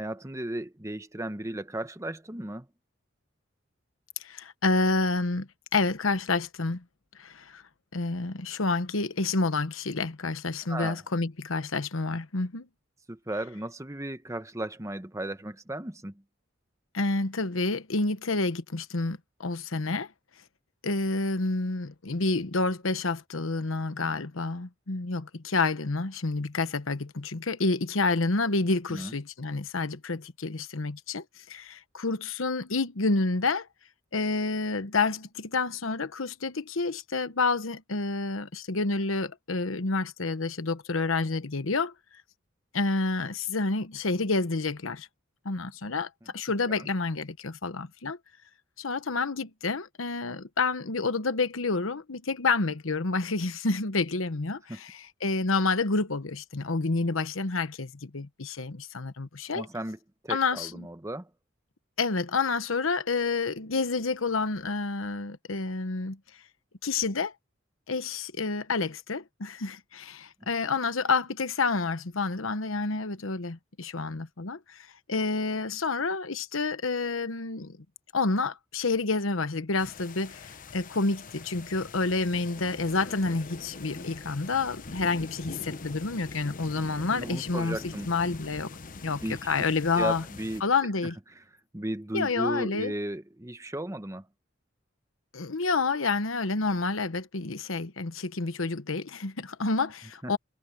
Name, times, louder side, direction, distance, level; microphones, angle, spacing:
voice 1, 0.0-2.7 10.7-11.0 13.1-16.2 28.9-29.1 46.6-46.9 54.7-54.8 59.5-60.0 60.2-61.3 87.2-88.1 89.2-89.4 90.0-90.6 91.7-94.3 100.2-100.3, right 1 dB, 15° right, 1.0 m, -35 dB
voice 2, 4.2-6.8 7.2-7.6 7.9-12.7 16.9-20.1 20.8-33.7 34.1-41.9 42.7-45.1 45.4-48.2 48.8-59.7 60.3-60.9 62.0-66.2 66.8-67.3 67.9-77.8 78.1-87.8 88.1-88.7 89.0-90.2 90.6-91.2 92.1-92.9 95.3-100.4, left 3 dB, 80° left, 1.1 m, -29 dB
sound 1, 79.8-90.6, left 3 dB, 40° left, 0.9 m, -43 dB
head